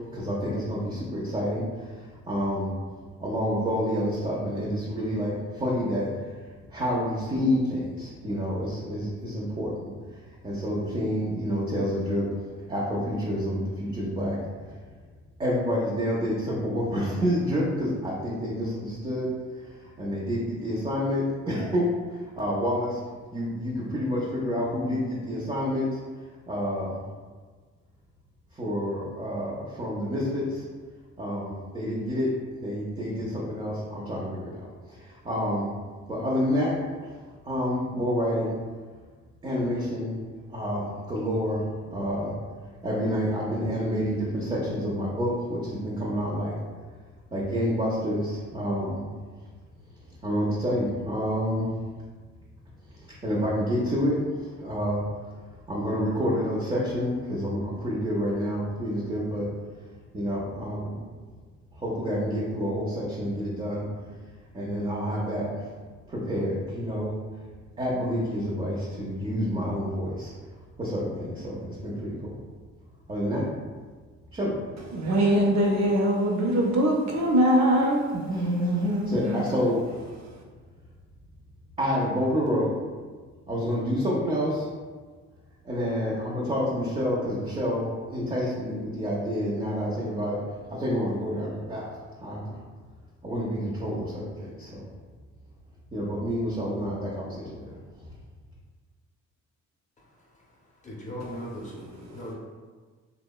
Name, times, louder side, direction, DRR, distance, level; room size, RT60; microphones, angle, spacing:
voice 1, 0.1-2.7 3.2-6.4 6.7-12.3 12.7-14.4 15.4-19.3 19.5-23.0 23.3-26.0 26.5-27.0 28.5-30.6 31.2-32.3 32.6-34.6 34.9-35.7 36.1-38.5 39.4-40.1 40.5-42.3 42.8-46.6 47.3-49.1 50.2-51.7 52.9-55.0 55.7-59.5 60.1-61.0 61.7-63.8 64.5-65.7 66.1-67.1 67.8-70.3 70.8-72.4 73.1-73.5 74.3-74.6 78.3-80.1 81.8-82.7 83.5-84.7 85.6-90.4 90.7-91.9 92.2-92.6 93.2-94.9 95.9-98.1, equal, 20° right, -6 dB, 0.4 m, -28 dB
voice 2, 74.9-79.2, right 1 dB, 60° right, -1 dB, 0.6 m, -23 dB
voice 3, 100.8-102.3, equal, 25° left, -3 dB, 0.6 m, -38 dB
2.7 x 2.1 x 2.2 m, 1.4 s
cardioid pair, 90°, 30 cm